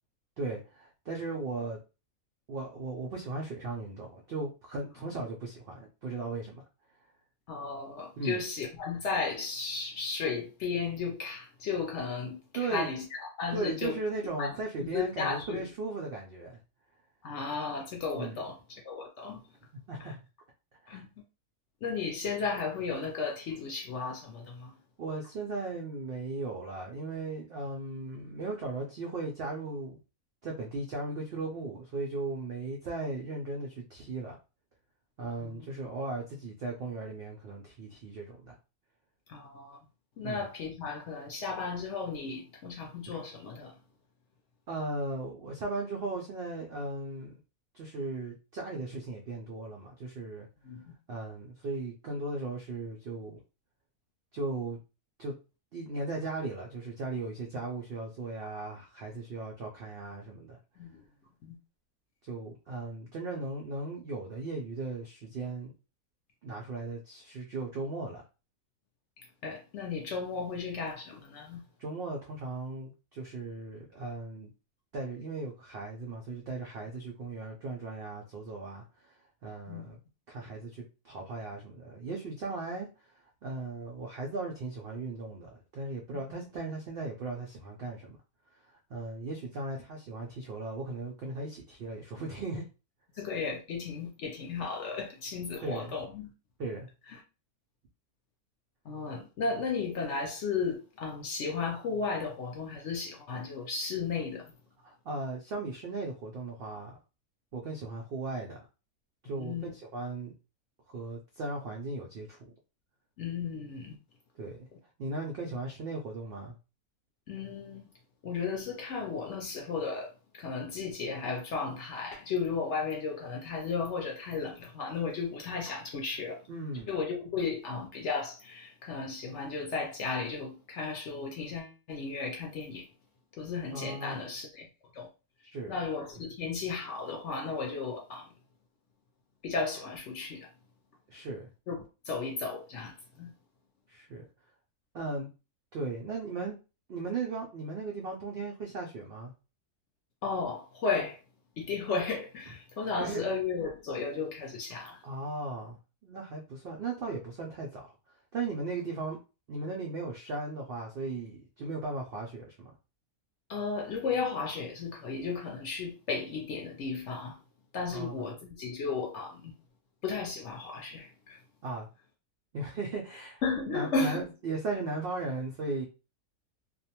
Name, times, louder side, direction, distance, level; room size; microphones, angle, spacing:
voice 1, 0.4-1.8 2.5-6.6 8.2-8.4 12.5-12.9 13.5-16.6 18.1-18.4 19.9-20.2 20.8-21.0 25.0-30.0 30.4-34.4 35.2-38.5 40.2-40.4 44.7-47.3 47.7-50.5 51.1-53.4 54.3-54.8 55.2-55.4 55.7-60.6 62.2-65.7 66.4-68.2 71.8-74.5 74.9-79.1 79.4-80.0 80.3-83.1 83.4-88.2 88.9-92.7 95.6-95.9 96.6-96.9 104.8-107.0 107.5-108.7 109.2-110.3 110.9-112.5 114.4-114.7 115.0-116.5 126.5-126.9 133.7-134.3 135.5-135.7 141.1-141.5 143.9-144.3 144.9-145.3 145.7-146.6 146.9-149.3 153.0-153.2 155.0-159.2 159.5-162.7 167.9-168.3 171.6-171.9 172.5-173.4 173.7-175.8, right 3 dB, 80° right, 0.5 m, -37 dB
voice 2, 7.5-14.0 14.4-15.7 17.2-19.4 20.9-21.1 21.8-24.7 35.4-35.7 39.3-39.8 40.2-43.8 50.6-50.9 60.8-61.0 61.4-61.6 69.2-71.6 79.7-79.9 93.2-96.3 97.1-97.2 98.9-104.5 109.3-109.7 113.2-114.0 117.3-117.8 118.2-126.4 126.9-132.9 133.4-134.7 134.9-135.1 135.7-138.3 139.4-140.5 141.7-141.8 142.0-143.3 150.2-151.2 151.6-155.0 163.5-167.4 167.7-169.5 170.0-171.4 173.4-174.2, left 4 dB, 65° left, 0.7 m, -34 dB
2.5 x 2.1 x 2.8 m
omnidirectional pair, 1.6 m